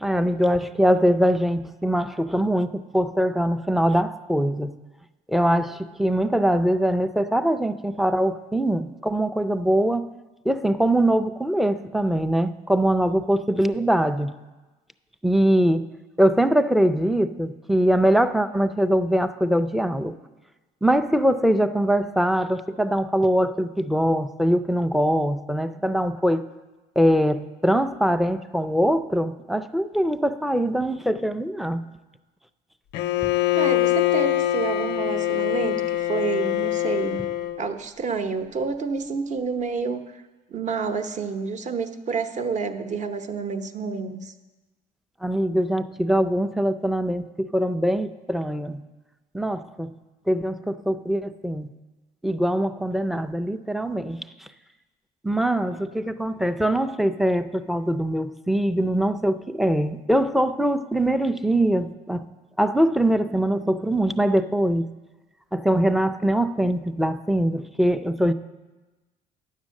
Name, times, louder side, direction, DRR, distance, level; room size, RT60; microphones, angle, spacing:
voice 1, 0.0-4.7 5.3-10.1 10.4-14.3 15.2-15.9 16.2-20.1 20.8-26.5 27.0-31.9 33.2-33.3 45.2-48.8 49.3-49.9 50.3-51.7 52.2-54.5 55.2-62.3 62.6-64.9 65.5-68.3, right 1 dB, ahead, 10 dB, 0.4 m, -22 dB
Bowed string instrument, 32.9-37.7, left 14 dB, 80° left, 0.5 m, -24 dB
voice 2, 33.6-37.3 37.6-40.0 40.5-44.3, right 5 dB, 45° right, 7 dB, 0.8 m, -29 dB
10.0 x 7.3 x 6.4 m, 1.2 s
cardioid pair, 110°, 17 cm